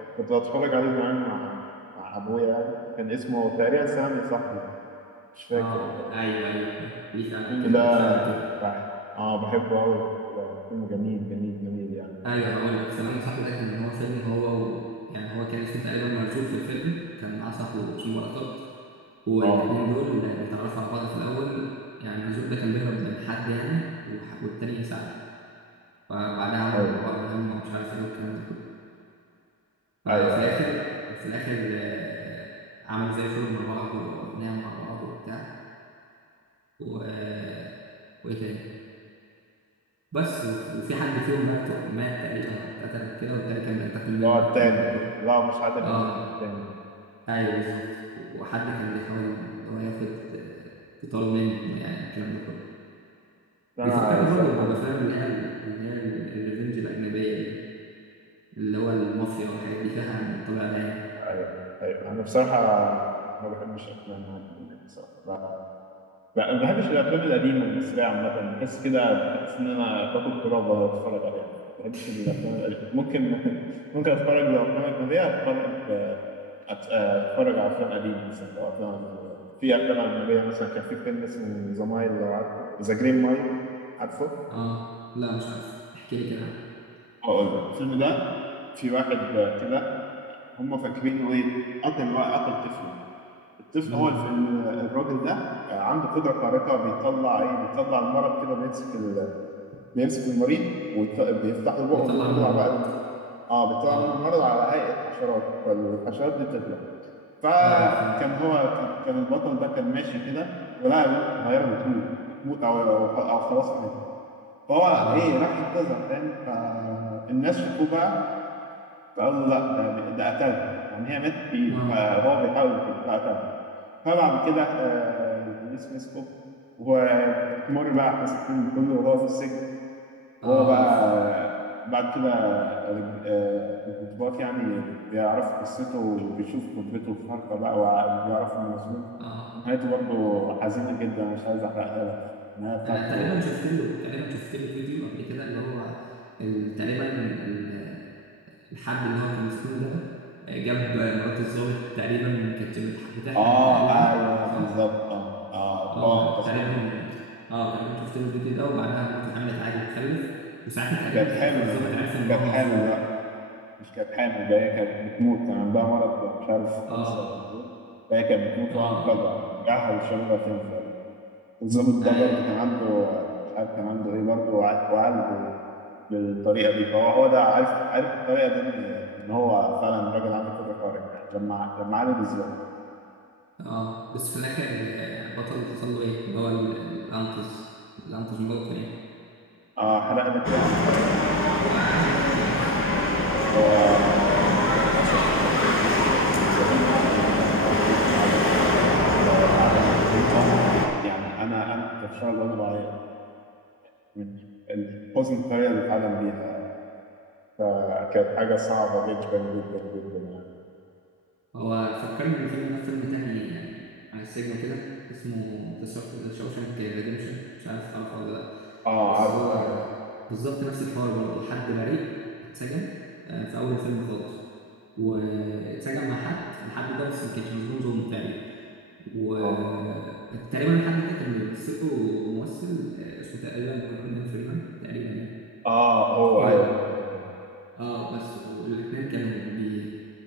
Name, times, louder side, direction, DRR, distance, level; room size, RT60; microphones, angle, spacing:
voice 1, 0.3-1.6 1.9-4.6 5.4-6.1 7.5-8.2 8.6-8.8 9.1-12.1 19.4-19.6 26.7-26.9 30.1-30.6 44.1-44.9 45.2-46.1 46.4-46.7 53.8-54.8 61.2-61.5 61.8-63.1 63.4-65.6 66.3-71.5 71.8-73.5 73.9-76.2 76.7-79.3 79.6-83.5 84.0-84.3 87.2-88.2 88.8-89.9 90.6-91.5 91.8-92.9 93.7-95.4 95.7-99.3 99.9-100.6 100.9-102.9 103.5-106.8 107.4-110.5 110.8-112.0 112.4-113.9 114.7-118.2 119.2-123.4 124.0-126.2 126.8-129.6 130.4-131.5 131.8-139.0 139.5-143.4 153.3-156.3 161.1-161.9 162.3-163.0 164.0-167.7 168.1-170.9 171.6-175.6 176.1-182.5 189.8-190.8 193.5-198.4 199.2-200.5 201.0-201.9 202.1-202.9 204.1-204.3 204.7-204.9 205.1-206.7 207.6-210.4 218.8-219.7 229.4-229.6 235.6-236.8 237.1-237.2, right 1 dB, 20° right, 0 dB, 1.4 m, -25 dB
voice 2, 5.5-8.4 12.2-14.8 15.1-18.5 19.3-21.7 22.0-25.1 26.1-28.6 30.0-30.8 31.1-32.5 32.8-35.5 36.8-37.7 38.2-38.6 40.1-45.1 45.8-46.1 47.3-47.8 48.2-50.7 51.1-52.6 53.8-57.6 58.6-61.0 71.9-72.6 84.5-84.8 85.1-85.7 85.9-86.6 93.8-94.2 101.9-102.7 103.9-104.1 107.6-108.1 114.9-115.3 121.7-122.0 130.4-131.1 139.2-139.5 142.8-148.0 148.7-150.0 150.5-154.1 154.5-154.7 155.9-157.1 157.5-160.3 160.7-163.0 166.9-167.2 168.7-169.2 172.0-172.3 183.6-187.6 188.0-188.9 191.7-192.8 199.7-200.0 211.5-214.8 215.1-218.8 219.1-219.9 220.3-222.0 222.5-222.9 223.3-224.3 225.0-228.4 229.1-235.3 236.4-236.6 237.8-239.9, right 2 dB, 45° right, -4 dB, 1.1 m, -29 dB
sound 1, 190.4-200.9, left 1 dB, 30° left, 1.2 m, -22 dB
15.0 x 8.2 x 3.5 m, 2.5 s
cardioid pair, 40°, 39 cm